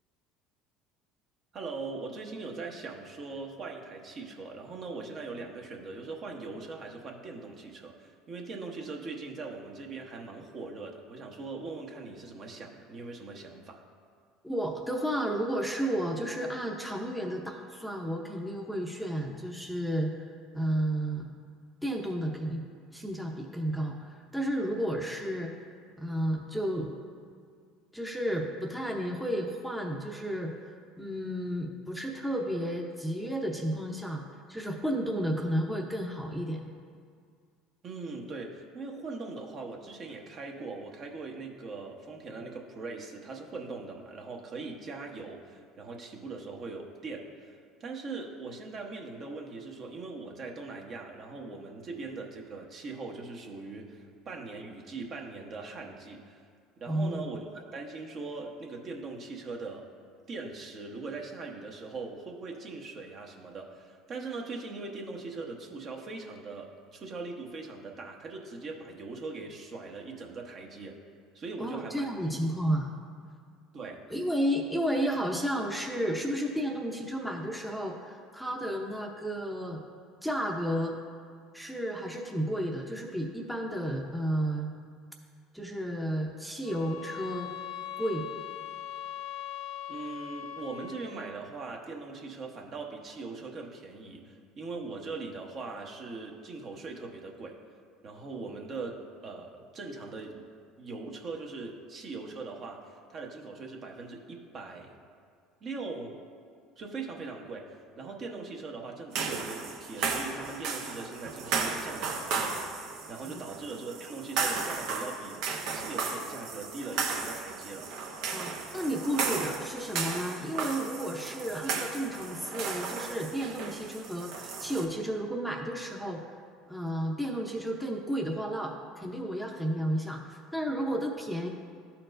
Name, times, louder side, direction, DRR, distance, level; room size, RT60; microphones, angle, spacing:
voice 1, 1.5-13.8 37.8-56.4 56.8-59.9 60.3-71.0 71.3-72.1 73.7-74.0 89.9-97.5 98.0-100.5 100.8-104.9 105.6-106.1 106.8-112.6 113.1-115.4 115.7-117.9, right 3 dB, 45° right, 1 dB, 1.0 m, -41 dB
voice 2, 14.4-20.3 20.5-21.3 21.8-22.6 22.9-25.5 26.0-26.9 27.9-30.5 31.0-34.2 34.5-36.7 56.9-57.2 71.6-72.9 74.1-79.8 80.2-81.0 81.5-84.7 85.5-87.5 88.0-88.2 118.3-126.4 126.7-131.5, equal, ahead, 1 dB, 0.7 m, -32 dB
sound 1, 86.7-91.4, left 10 dB, 70° left, 0.6 m, -41 dB
sound 2, 109.1-124.8, right 4 dB, 70° right, 0.8 m, -35 dB
12.5 x 4.4 x 2.6 m, 2.1 s
supercardioid pair, 90°, 0 cm